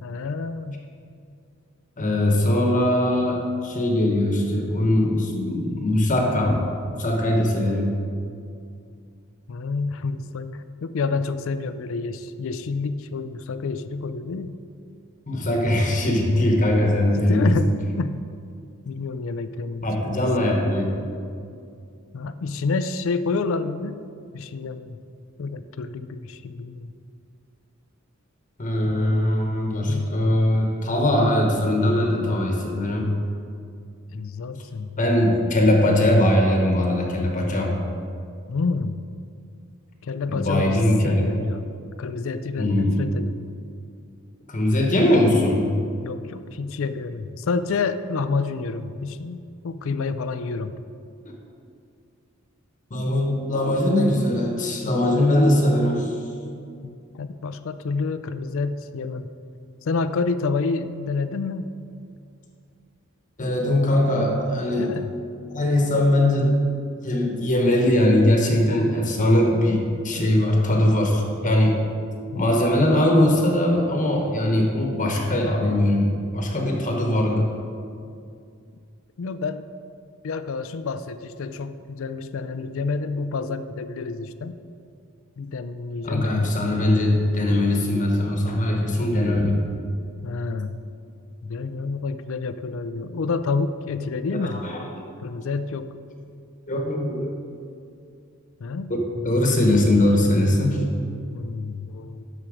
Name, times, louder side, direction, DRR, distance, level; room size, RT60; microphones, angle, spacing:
voice 1, 0.0-0.8 9.5-14.6 17.1-18.2 18.9-20.1 22.1-24.0 24.3-25.0 25.4-26.9 28.8-29.3 29.9-30.1 34.1-35.0 38.5-39.0 40.0-41.7 42.0-43.4 46.0-50.7 56.8-59.3 59.8-61.7 64.6-65.1 72.3-72.6 79.2-79.6 80.2-84.6 85.4-86.6 90.2-90.8 91.4-94.6 95.2-95.9 98.6-98.9 101.3-102.2, left 4 dB, 70° left, 12 dB, 0.4 m, -29 dB
voice 2, 2.0-6.6 7.0-7.9 15.3-17.5 19.8-21.0 28.6-33.1 35.0-37.8 40.3-41.4 42.6-43.0 44.5-45.7 52.9-56.1 63.4-64.9 65.5-66.6 67.0-71.8 72.3-77.5 86.0-89.6 94.4-94.8 96.7-97.3 98.9-100.8, left 1 dB, 40° left, 1 dB, 1.1 m, -21 dB
12.0 x 4.5 x 5.0 m, 2.4 s
head